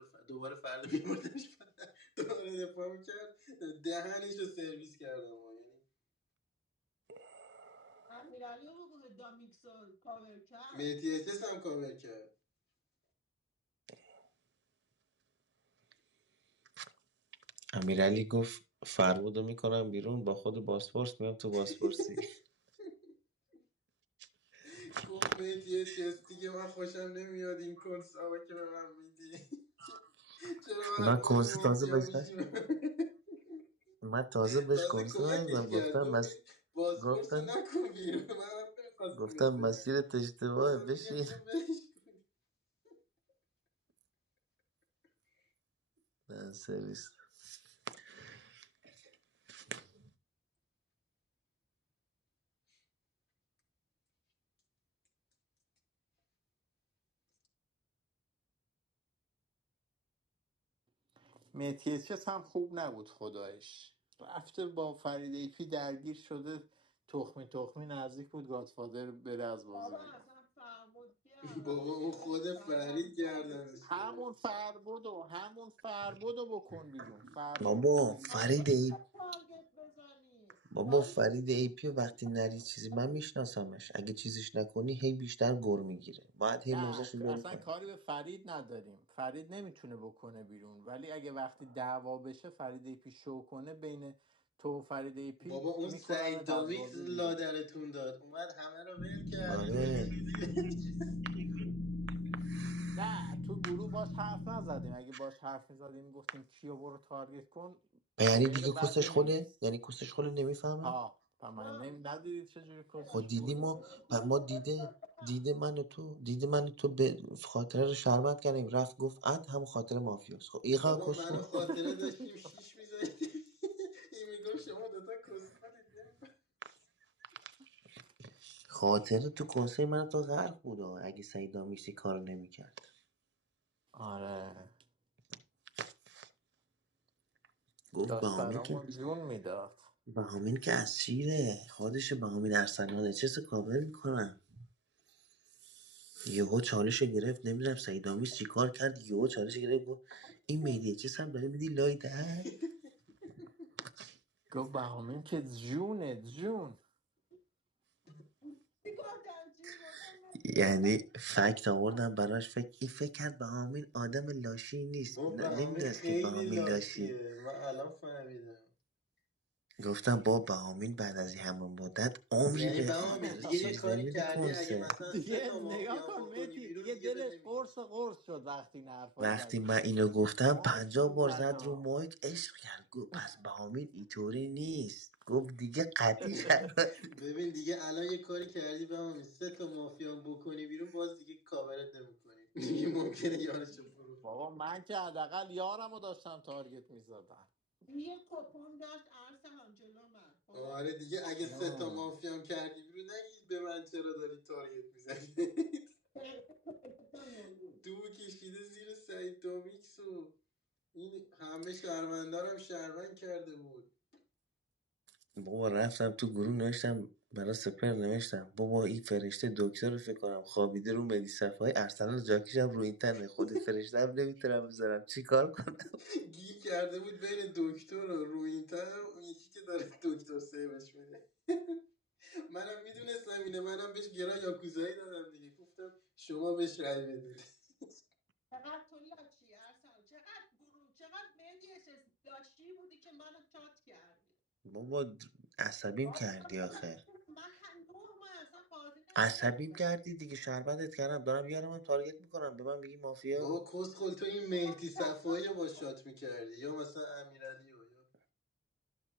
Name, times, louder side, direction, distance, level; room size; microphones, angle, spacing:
voice 1, 0.0-5.8 10.7-12.3 21.5-22.3 22.8-23.1 24.6-30.0 30.4-33.6 34.4-36.4 36.7-39.8 40.6-42.2 42.9-43.0 71.4-73.8 74.1-74.2 95.5-101.1 101.3-101.7 120.8-126.3 152.2-152.9 153.2-153.7 158.1-158.2 165.1-168.6 172.5-177.2 179.2-179.3 186.3-186.4 187.2-194.2 200.5-205.8 207.8-210.3 210.9-213.9 223.4-223.6 226.0-231.2 231.5-231.8 232.2-235.5 235.8-235.9 236.2-237.5 237.9-238.0 253.3-258.0, left 1 dB, 55° left, 3.4 m, -40 dB
voice 2, 7.1-8.1 14.1-14.2 16.8-16.9 17.7-21.9 24.6-25.3 29.8-30.0 30.3-30.4 31.0-32.3 34.0-36.3 37.0-37.5 39.2-41.4 46.3-47.1 47.4-47.6 48.1-48.6 49.5-49.8 77.2-78.9 80.7-87.6 99.5-100.4 101.6-101.7 102.5-103.0 108.2-110.9 113.1-113.8 114.1-114.9 115.2-121.5 127.9-128.0 128.4-132.7 135.8-136.3 137.9-138.8 140.1-144.3 146.2-152.4 153.8-154.1 159.9-160.1 160.4-167.1 169.8-172.9 173.3-174.9 179.2-186.9 215.4-217.1 217.3-225.9 244.6-245.3 245.6-246.9 249.2-253.5, right 3 dB, 70° right, 0.8 m, -34 dB
voice 3, 8.1-10.9 69.7-73.4 78.3-80.6 80.9-81.1 82.4-82.5 82.9-83.2 111.6-111.9 112.9-114.9 115.2-115.4 149.3-149.5 150.6-150.8 158.4-158.6 158.8-160.9 161.5-162.0 193.7-193.9 197.9-200.8 201.2-201.7 206.1-207.9 238.5-244.2 246.0-249.8 254.5-255.6, left 1 dB, 40° left, 4.0 m, -51 dB
voice 4, 61.2-63.9 64.2-70.0 73.8-77.8 86.7-94.2 94.6-97.3 103.0-107.8 108.3-109.3 110.8-111.1 111.4-113.6 121.1-122.3 133.9-134.7 138.1-139.9 154.5-156.8 173.0-173.5 173.8-174.0 175.1-179.5 180.5-181.8 183.1-183.5 185.3-185.4 186.2-186.5 194.2-197.5 201.4-202.0, right 3 dB, 25° right, 0.4 m, -42 dB
sound 1, 99.0-105.0, left 2 dB, 90° left, 1.2 m, -39 dB
12.0 x 7.2 x 3.0 m
head